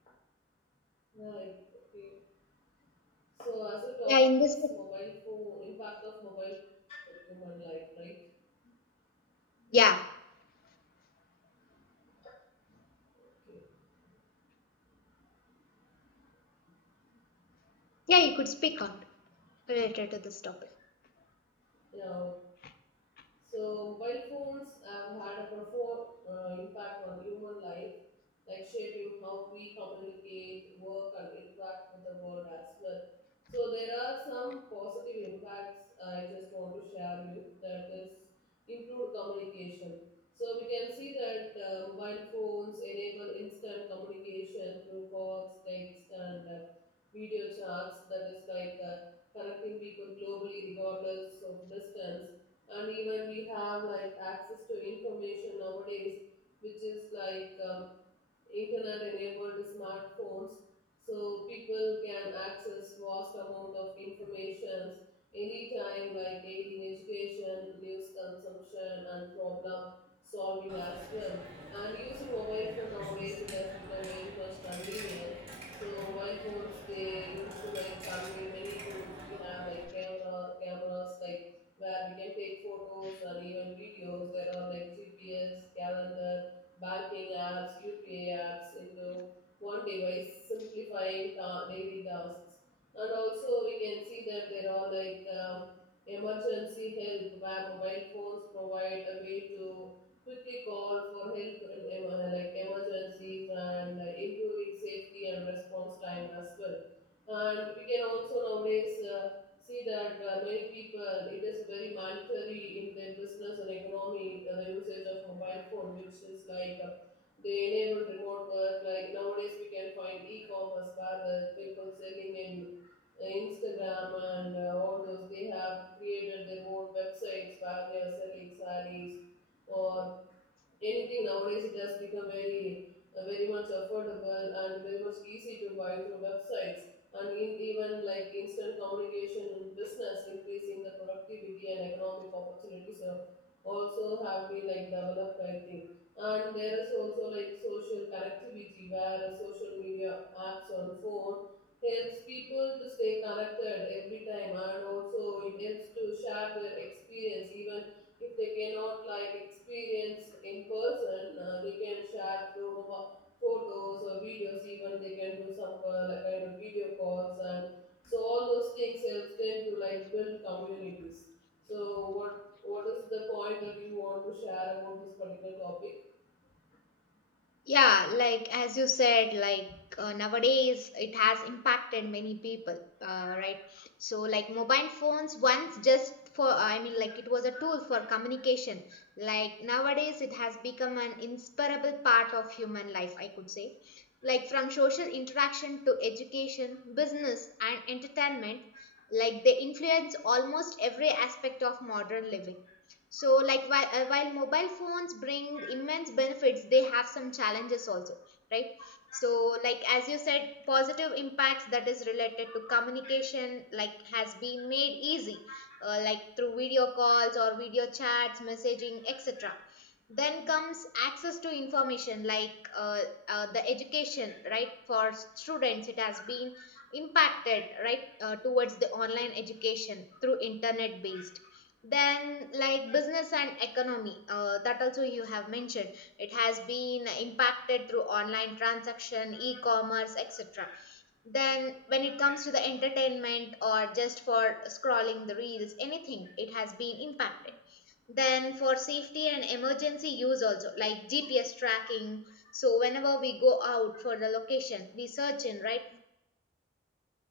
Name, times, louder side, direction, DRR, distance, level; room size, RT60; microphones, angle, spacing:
voice 1, 1.1-1.5 1.9-2.1 3.4-6.5 7.1-8.1 13.5-13.6 21.9-22.3 23.5-27.9 28.5-33.0 33.5-35.7 36.0-38.0 38.7-40.0 40.4-45.8 46.1-46.6 47.1-49.0 49.3-52.2 52.7-56.1 56.6-57.8 58.5-60.5 61.1-64.9 65.3-69.9 70.3-71.4 71.7-75.3 75.8-81.3 81.8-86.4 86.8-89.2 89.6-90.2 90.5-92.3 92.9-95.6 96.1-99.9 100.3-106.8 107.3-109.3 109.7-116.9 117.4-122.7 123.2-129.1 129.7-130.1 130.8-132.7 133.1-136.7 137.1-143.2 143.6-145.8 146.1-151.4 151.8-157.8 158.2-159.3 159.7-163.0 163.4-167.6 168.0-171.1 171.7-172.4 172.6-175.9 183.1-183.3 187.5-187.6 190.8-190.9 198.7-198.8 205.5-205.7 207.6-207.7 209.1-209.2 211.7-211.8 212.4-212.5 213.0-213.1 215.5-215.6 217.1-217.2 219.3-219.5 226.5-226.6 231.1-231.2 239.3-239.6 240.5-240.6 242.2-242.3, left 1 dB, 35° left, -7 dB, 1.5 m, -38 dB
voice 2, 4.0-4.5 9.7-10.0 18.1-19.0 19.7-20.5 177.7-179.7 180.0-188.8 189.2-193.7 194.2-198.6 199.1-202.5 203.1-208.1 208.5-208.6 209.2-215.4 215.8-219.6 220.1-226.5 226.9-231.2 231.8-240.7 241.3-247.5 248.1-252.2 252.5-256.0, left 4 dB, 50° left, 10 dB, 0.4 m, -30 dB
Coin (dropping), 70.7-79.8, right 1 dB, 30° right, 1.6 m, -47 dB
7.2 x 5.8 x 3.5 m, 0.78 s
head